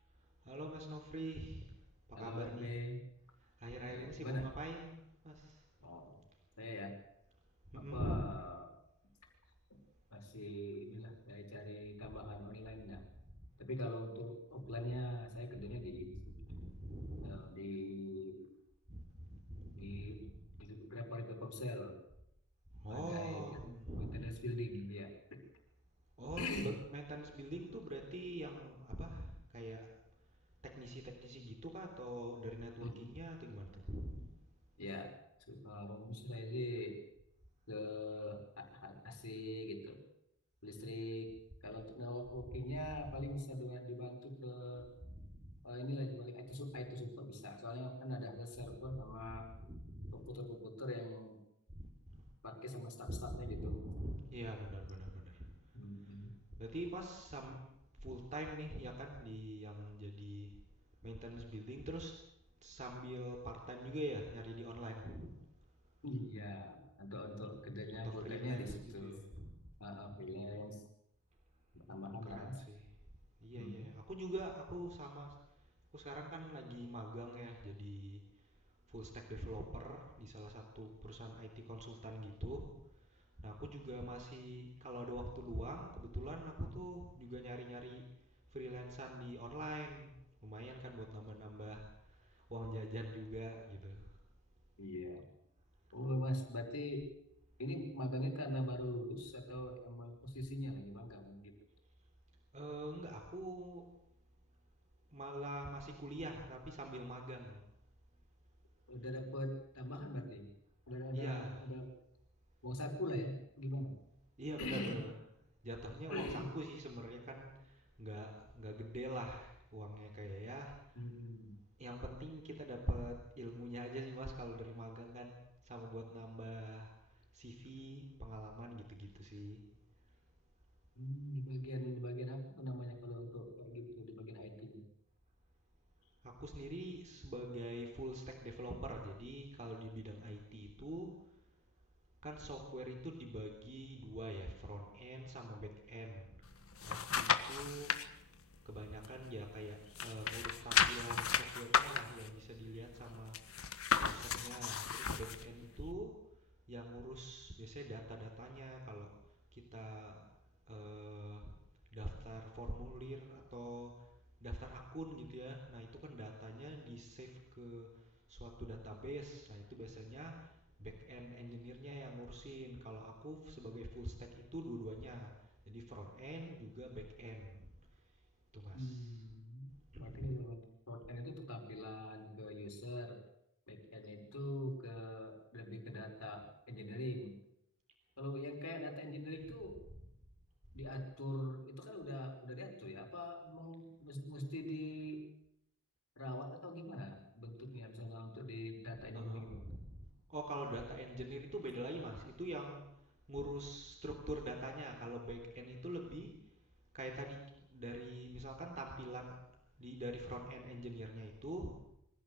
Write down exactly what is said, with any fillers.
Halo Mas Nofri, apa Halo kabar nih? Harvey, Akhir-akhir ini sibuk gimana? ngapain, Mas? Oh, saya ya, apa Mm-mm. masih inilah cari-cari tambahan online lah. Tapi kalau untuk offline-nya saya kerjanya di ini sih, eh, di di di Graphic Telkomsel sebagai Oh, maintenance building ya. oh, be- maintenance building tuh berarti yang apa? Kayak teknisi-teknisi gitu kah atau dari Hmm. networkingnya atau gimana tuh? Ya, su- eh, fokus saya sih ke A- A- A C gitu, listrik. Kalau untuk networkingnya paling bisa dengan dibantu ke Eh, inilah dibalik I T sup- I T support bisa. Soalnya kan ada ada server sama komputer-komputer yang pakai sama staff-staffnya gitu. Iya, benar benar benar. Hmm. Berarti Mas sam full time nih ya kan di yang jadi maintenance building terus sambil part time juga ya nyari di online Iya, untuk untuk kerjanya atau full time-nya di freelance situ. gitu ya. Uh, uh, freelance, tambahan lah. Keren sih. Iya iya, Hmm. aku juga aku sama. Aku sekarang kan lagi magang ya, jadi full stack developer di salah satu perusahaan I T konsultan gitu. Nah, aku juga masih kalau ada waktu luang, kebetulan aku tuh juga nyari-nyari freelancer di online. Lumayan kan buat nambah-nambah uang jajan juga gitu. Iya. Oh Mas, berarti ini magangnya karena baru lulus atau emang posisinya lagi magang gitu? Eh enggak, aku malah masih kuliah tapi sambil magang. Udah dapat tambahan berarti? Udah ada Iya, udah uang saku lah ya? Gimana? iya benar-benar. Jatuhnya uang saku sih sebenarnya kan nggak nggak gede lah uangnya kayak ya. Hmm. Yang penting kita dapat ilmunya aja sih mas kalau dari magang kan sama buat nambah C V, pengalaman gitu-gitu sih. Hmm, di bagian di bagian apa tuh namanya kalau untuk kayak gitu di bagian I T? Aku sendiri sebagai full stack developer, jadi kalau di bidang I T itu kan software itu dibagi dua ya, front end sama back end. Aku itu kebanyakan ya kayak eh, ngurus tampilan softwarenya lah yang bisa dilihat sama usernya. Terus back end itu yang ngurus biasanya data-datanya kalau kita eh, daftar formulir atau daftar akun gitu ya. Nah, itu kan datanya di save ke suatu database. Nah, itu biasanya back end engineer-nya yang ngurusin. Kalau aku sebagai full stack itu dua-duanya. Jadi front end juga back end. Itu, Mas. Hmm, berarti kalau untuk front end itu ke tampilan ke user, back end itu ke lebih ke data engineering. Kalau yang kayak data engineering itu diatur itu kan udah udah diatur ya? Apa memang mus- mesti dirawat atau gimana bentuknya misalnya untuk di data engineering itu? Oh, kalau data engineer itu beda lagi, Mas. Itu yang ngurus struktur datanya. Kalau back end itu lebih kayak tadi dari misalkan tampilan di dari front end engineer-nya itu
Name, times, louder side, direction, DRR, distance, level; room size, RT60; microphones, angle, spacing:
voice 1, 0.4-1.7 2.1-2.7 3.6-5.6 7.7-8.2 13.4-13.5 16.3-17.4 18.9-20.5 22.7-24.4 26.2-29.9 30.6-34.3 45.1-45.5 49.6-50.2 51.7-52.2 53.1-55.5 56.6-57.6 58.0-60.5 61.0-62.2 62.6-65.3 68.0-68.7 69.0-69.6 70.2-70.4 72.3-72.8 73.4-75.3 75.9-78.2 78.9-82.7 83.4-88.0 88.5-90.1 90.4-91.9 92.5-94.1 102.5-103.9 105.1-107.6 111.1-111.6 114.4-115.1 115.6-120.7 121.8-125.4 125.6-126.9 127.3-129.6 136.2-141.1 142.2-146.4 146.8-147.9 148.6-153.4 154.0-156.2 156.7-159.1 159.5-160.2 160.7-161.5 161.9-164.0 164.4-167.9 168.3-170.5 170.8-175.3 175.7-177.6 178.5-179.2 179.9-180.3 189.3-189.5 199.1-202.8 203.3-206.3 206.9-207.4 207.7-209.4 209.8-211.7, right 1 dB, 35° right, 2 dB, 3.3 m, -45 dB
voice 2, 2.1-3.0 3.8-4.5 5.8-6.1 6.6-7.0 7.7-8.7 10.1-13.1 13.6-16.3 17.2-18.5 19.7-20.3 20.6-22.0 22.9-23.6 23.9-25.4 26.4-26.7 32.8-33.1 34.8-35.1 35.5-37.0 37.7-40.0 40.6-41.3 41.6-44.9 45.6-49.5 50.1-51.4 52.4-53.8 55.7-56.6 66.0-69.2 69.8-70.8 71.7-72.6 73.5-73.9 94.8-95.2 95.9-97.1 97.6-101.5 108.9-110.5 110.9-111.9 112.6-114.0 114.6-115.0 116.1-116.5 120.9-121.6 130.9-134.8 178.7-180.6 180.9-183.2 183.7-187.3 188.2-189.8 190.7-195.2 196.2-199.6, left 1 dB, 85° left, 4 dB, 5.1 m, -43 dB
sound 1, 146.4-148.0 148.5-149.6 149.9-155.5 155.9-156.0, left 7 dB, 70° left, 1.5 m, -35 dB
25.0 x 16.0 x 8.1 m, 0.75 s
head